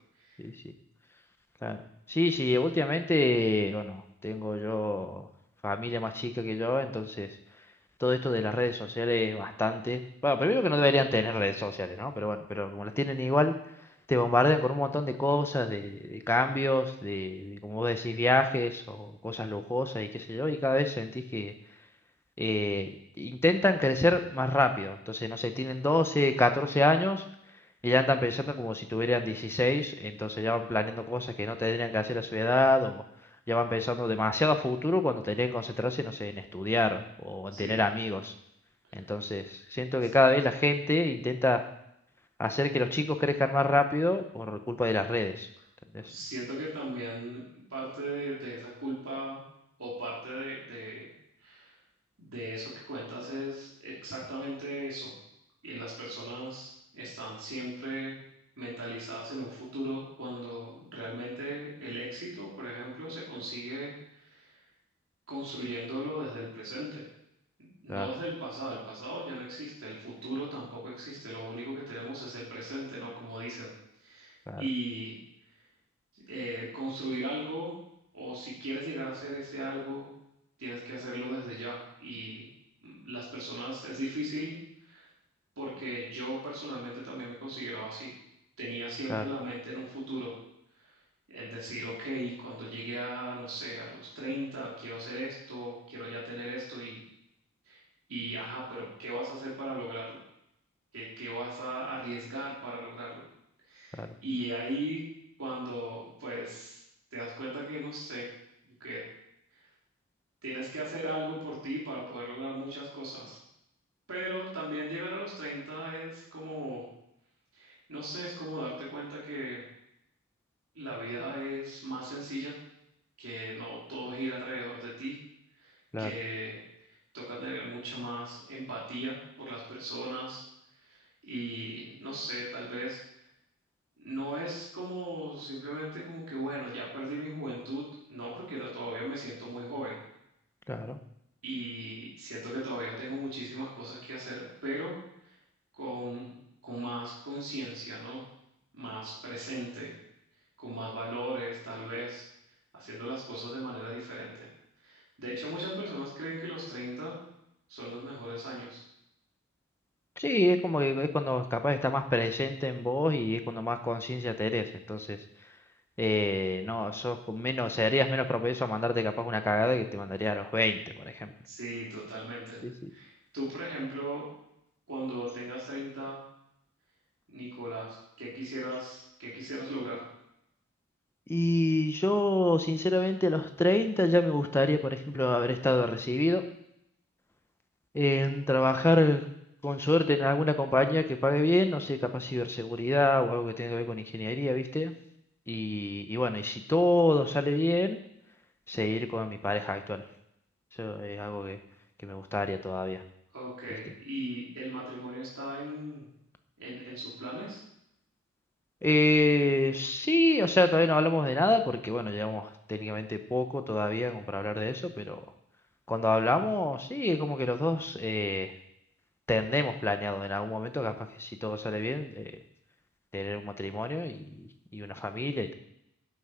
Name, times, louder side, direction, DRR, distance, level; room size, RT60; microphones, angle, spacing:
voice 1, 0.4-0.7 1.6-1.8 2.1-5.3 5.6-7.4 8.0-13.5 14.1-21.5 22.4-22.9 23.2-27.2 27.8-33.0 33.5-38.3 38.9-41.6 42.4-45.5 45.9-46.1 67.9-68.1 74.5-74.6 89.1-89.2 103.9-104.1 125.9-126.1 140.7-141.0 160.2-165.2 166.0-171.3 172.6-172.9 181.3-186.4 187.9-189.2 189.6-194.9 195.5-198.0 198.7-200.0 200.8-201.6 202.0-203.0 208.8-215.2 215.9-218.5 219.3-222.3 223.1-225.5, left 1 dB, 10° left, 8 dB, 0.7 m, -28 dB
voice 2, 37.5-37.9 38.9-39.1 46.0-49.4 49.8-51.1 51.4-51.8 52.2-55.1 55.6-58.2 58.6-63.9 64.2-64.5 65.3-67.1 67.8-73.7 74.0-75.2 76.1-77.7 78.1-80.1 80.6-82.5 82.8-84.6 84.9-85.1 85.6-88.1 88.6-90.4 91.3-97.0 97.7-97.8 98.1-100.2 100.9-103.2 103.7-105.0 105.4-106.8 107.1-108.3 108.8-109.0 110.4-113.4 114.1-116.9 117.5-119.6 120.8-122.6 123.2-125.2 125.6-126.6 127.1-130.4 130.8-133.0 134.0-140.0 141.4-145.0 145.8-148.2 148.7-150.0 150.6-152.2 152.7-154.5 154.8-157.2 157.7-158.8 171.5-172.6 172.9-174.3 174.9-176.2 177.3-180.0 201.1-201.2 203.3-206.1 206.6-207.6, right 1 dB, 80° right, -6 dB, 3.3 m, -38 dB
11.5 x 7.9 x 5.0 m, 0.77 s
head